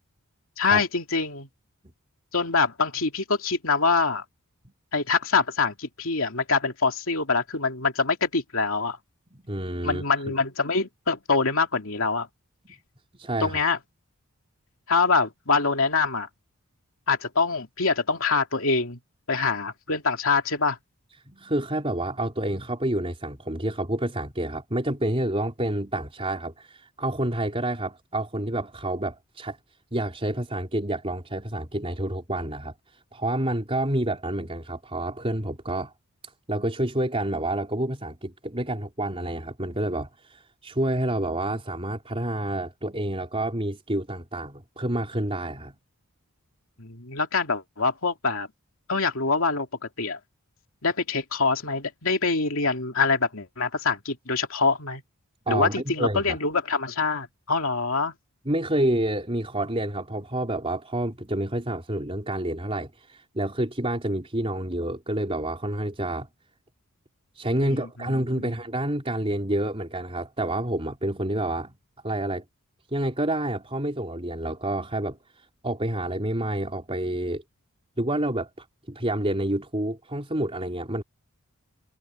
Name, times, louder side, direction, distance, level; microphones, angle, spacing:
voice 1, 0.6-1.5 2.3-4.2 4.9-9.0 9.8-12.3 13.4-13.8 14.9-16.3 17.1-19.0 19.3-20.8 46.8-48.5 48.9-49.7 50.0-50.2 50.8-55.0 55.5-58.1 67.6-68.6, left 4 dB, 65° left, 2.8 m, -25 dB
voice 2, 9.3-10.3 13.2-13.6 21.3-29.6 29.9-32.7 33.1-35.9 36.5-45.7 55.5-56.4 58.5-66.3 67.4-71.8 72.0-72.4 72.9-75.2 75.6-77.4 78.0-81.0, right 1 dB, 25° right, 4.2 m, -28 dB
head